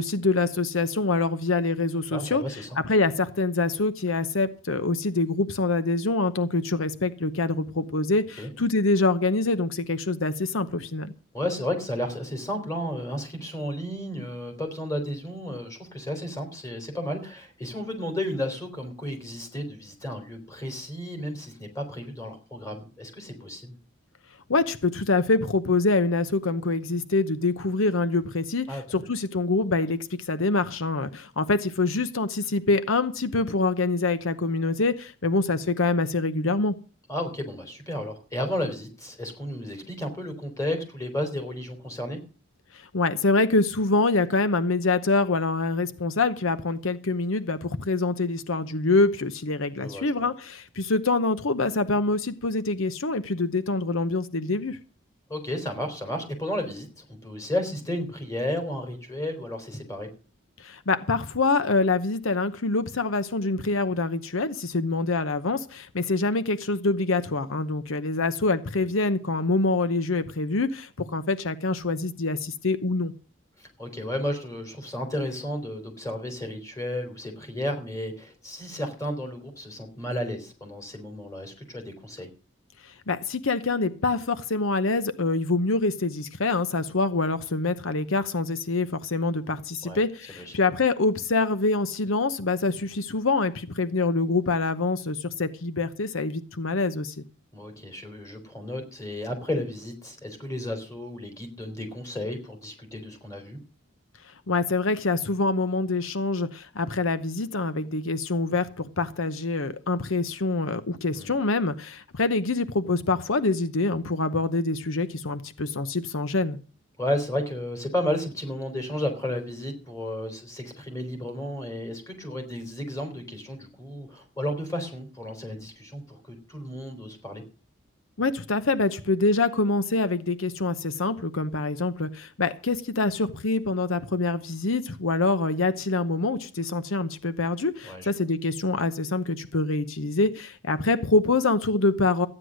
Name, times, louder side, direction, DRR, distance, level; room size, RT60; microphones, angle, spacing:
voice 1, 0.0-11.1 24.5-36.7 42.7-54.8 60.6-73.1 82.8-97.1 104.5-116.6 128.2-142.3, left 3 dB, 75° left, 12 dB, 0.9 m, -25 dB
voice 2, 2.1-2.7 8.4-8.5 11.3-23.7 28.7-29.1 37.1-42.2 49.8-50.3 55.3-60.1 68.8-68.9 73.6-82.3 89.8-90.0 90.3-90.5 97.5-103.6 111.1-111.4 117.0-127.4 137.8-138.1, left 1 dB, 15° left, 4 dB, 3.4 m, -33 dB
14.0 x 9.8 x 6.3 m, 0.38 s
head